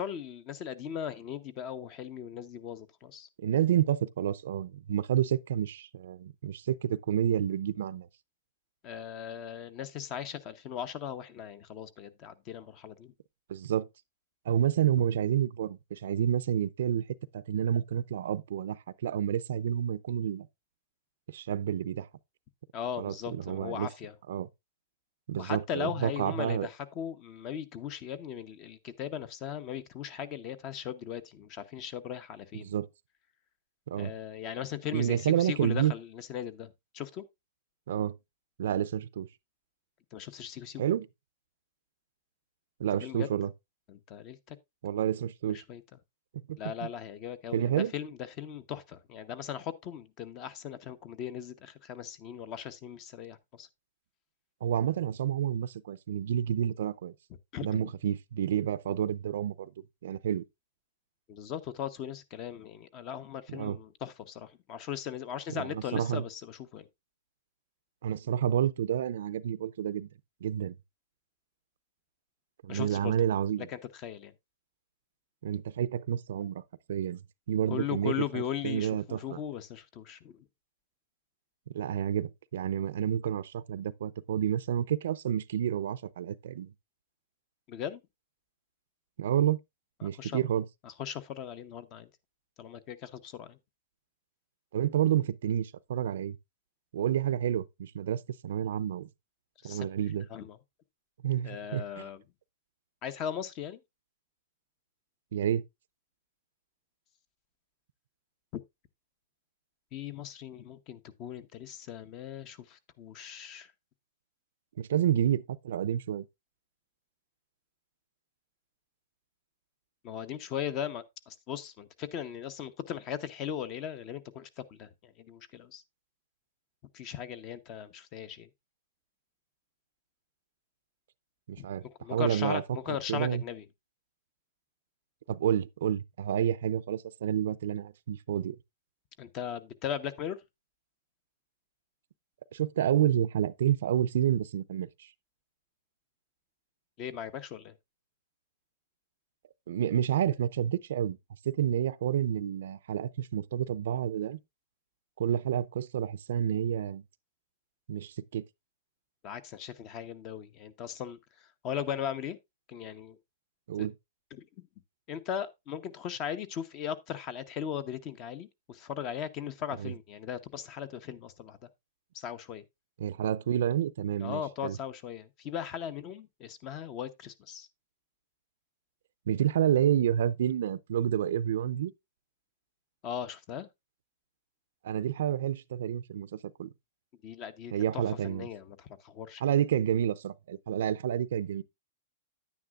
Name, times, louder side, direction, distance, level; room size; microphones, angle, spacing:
voice 1, 0.0-3.3 8.8-13.1 22.7-24.1 25.4-32.7 34.0-37.2 40.1-40.8 43.0-43.3 43.9-44.6 45.4-45.8 46.6-53.7 57.5-57.8 61.3-66.9 72.7-73.1 73.6-74.3 77.7-80.4 87.7-88.0 90.0-90.5 90.8-92.1 92.6-93.6 99.6-99.9 100.3-100.6 101.4-102.2 103.0-103.8 108.5-108.6 109.9-113.7 120.0-125.8 126.9-128.5 131.6-133.6 139.2-140.4 147.0-147.7 159.2-162.4 162.7-163.2 163.8-163.9 164.3-164.4 165.1-171.6 172.1-172.6 174.2-177.7 183.0-183.7 187.2-189.4, left 9 dB, 35° left, 0.9 m, -38 dB
voice 2, 3.4-8.1 13.5-13.9 14.5-17.0 17.3-20.5 21.3-22.1 23.0-23.9 24.3-24.5 25.3-26.7 32.6-32.9 33.9-34.1 34.9-35.9 37.9-38.2 38.6-39.3 40.8-41.1 42.8-43.5 44.8-45.6 46.5-46.9 47.5-47.9 54.6-57.1 57.6-59.7 60.0-60.4 63.5-63.8 65.5-66.2 68.0-70.1 70.4-70.8 72.6-73.7 75.4-76.6 76.9-77.2 77.5-79.4 81.7-86.7 89.2-89.6 90.0-90.7 94.7-96.4 96.9-99.1 99.6-100.3 101.2-102.1 105.3-105.6 114.8-116.3 131.5-131.8 132.1-132.8 133.1-133.4 135.3-138.6 142.5-145.1 149.7-151.2 151.4-154.4 155.2-157.0 157.9-158.4 163.7-163.9 169.8-169.9 173.0-174.8 179.3-181.9 184.8-186.7 187.7-188.5 189.4-191.6, right 10 dB, 75° right, 0.5 m, -29 dB
9.8 x 9.4 x 2.4 m
supercardioid pair, 150°, 0 cm